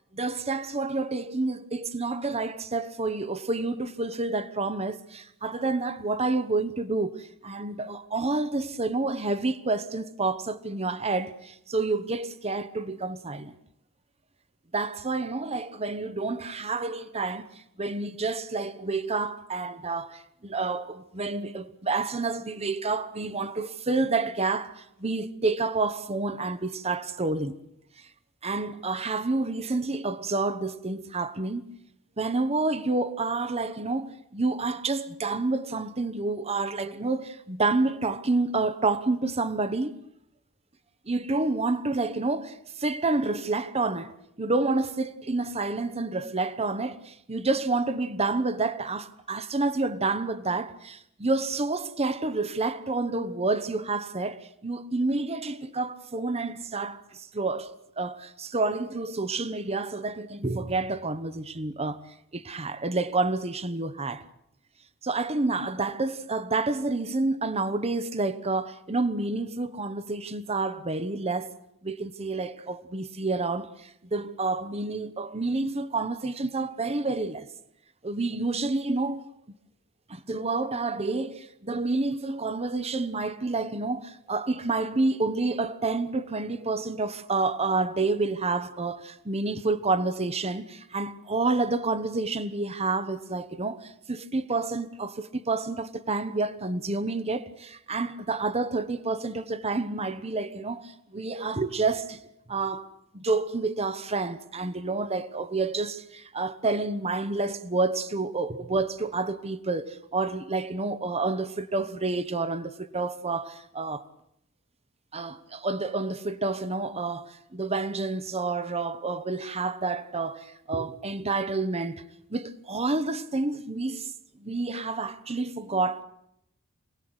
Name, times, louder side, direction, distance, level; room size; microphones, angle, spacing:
voice 1, 0.1-13.5 14.7-17.5 17.8-27.6 28.4-31.6 32.2-39.9 41.1-62.0 62.3-64.2 65.0-71.5 71.8-77.5 78.0-79.2 80.1-102.2 102.5-114.1 115.1-122.0 122.3-124.1 124.4-126.0, right 3 dB, 30° right, 1.1 m, -29 dB
27.0 x 19.0 x 8.1 m
head